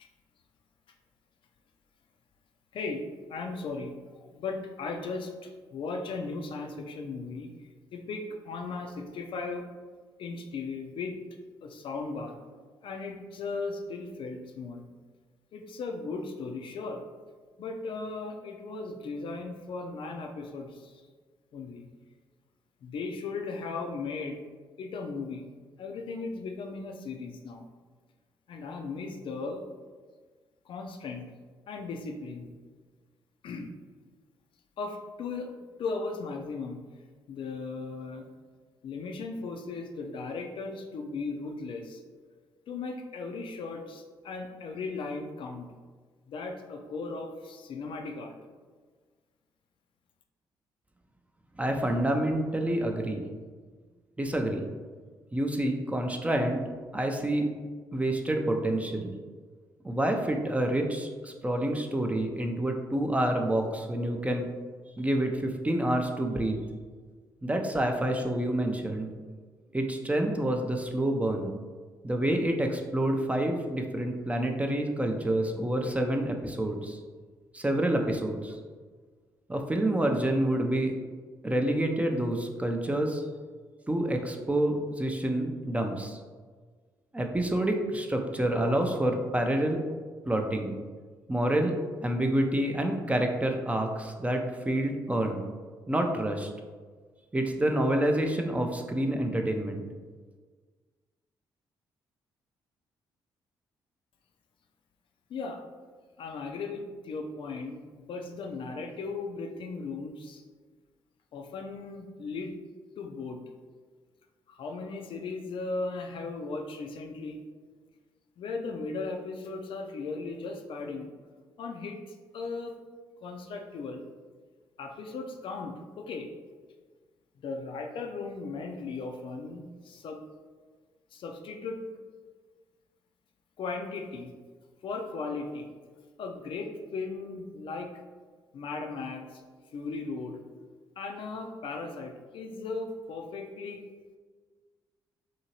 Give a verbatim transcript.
Hey, I'm sorry, but I just watched a new science fiction movie, Epic, on my sixty-five inch T V with a soundbar, and it uh, still felt small. It's a good story, sure, but uh, it was designed for nine episodes only. They should have made it a movie. Everything is becoming a series now, and I miss the constraint and discipline of two two hours maximum. The limitation forces the directors to be ruthless, to make every shots and every line count. That's a core of cinematic art. I fundamentally agree. Disagree. You see constraint, I see wasted potential. Why fit a rich, sprawling story into a two hour box when you can give it fifteen hours to breathe? That sci fi show you mentioned, its strength was the slow burn, the way it explored five different planetary cultures over seven episodes, several episodes. A film version would be relegated those cultures to exposition dumps. Episodic structure allows for parallel plotting, moral ambiguity, and character arcs that feel earned, not rushed. It's the novelization of screen entertainment. Yeah, I agree with your point, but the narrative breathing rooms often lead to both. How many series uh, have you watched recently where the middle episodes are clearly just padding on hits a constructible episodes count? Okay, the writer room mentally often sub- substitute quantity for quality. A great film like Mad Max, Fury Road, and uh, Parasite is uh, perfectly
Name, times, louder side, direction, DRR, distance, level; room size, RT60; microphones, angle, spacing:
voice 1, 2.7-3.0 3.3-7.5 7.9-9.6 10.2-11.2 11.6-12.4 12.8-14.8 15.5-17.0 17.6-21.0 21.5-21.9 22.8-24.4 24.8-25.4 25.8-27.6 28.5-29.6 30.7-31.3 31.7-32.5 33.4-33.7 34.8-35.5 35.8-36.8 37.3-38.3 38.8-42.0 42.7-45.7 46.3-48.3 105.3-105.6 106.2-110.4 111.3-112.6 113.0-113.4 114.5-117.4 118.4-121.1 121.6-122.8 123.2-124.0 124.8-126.3 127.4-130.2 131.1-131.8 133.6-134.3 134.8-135.7 136.2-137.9 138.5-139.4 139.7-140.4 141.0-143.8, left 4 dB, 60° left, 3 dB, 0.4 m, -37 dB
voice 2, 51.6-53.2 54.2-54.6 55.3-56.6 56.9-57.5 57.9-59.1 59.8-64.5 65.0-66.6 67.4-69.1 69.7-71.5 72.0-77.0 77.5-78.5 79.5-80.9 81.4-83.2 83.9-86.2 87.1-89.8 90.3-90.7 91.3-91.7 92.0-95.4 95.9-96.5 97.3-99.8, right 1 dB, 15° right, 3 dB, 0.4 m, -28 dB
2.8 x 2.7 x 2.8 m, 1.5 s
hypercardioid pair, 45°, 10 cm